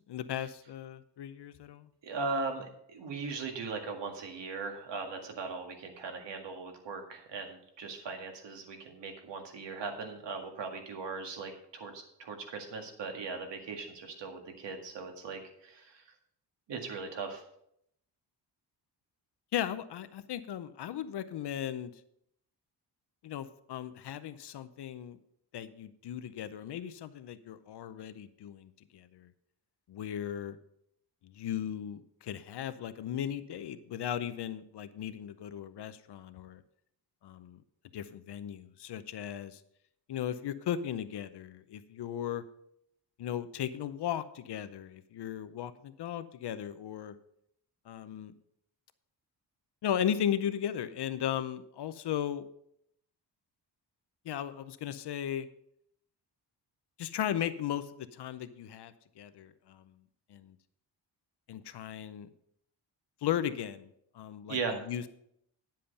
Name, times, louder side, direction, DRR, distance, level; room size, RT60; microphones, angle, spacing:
voice 1, 0.1-1.8 19.5-21.9 23.2-25.2 25.5-29.3 29.9-30.6 31.3-36.6 37.2-37.6 37.9-39.6 40.1-42.4 43.2-47.1 47.9-48.3 49.8-52.5 54.3-55.5 57.0-59.8 60.3-60.5 61.5-62.3 63.2-63.9 64.1-64.6 64.9-65.1, left 10 dB, 70° left, 13 dB, 0.7 m, -36 dB
voice 2, 2.0-16.1 16.7-17.4 64.5-64.8, right 4 dB, 80° right, 4 dB, 2.0 m, -39 dB
10.5 x 7.6 x 5.4 m, 0.74 s
wide cardioid pair, 145°, 42 cm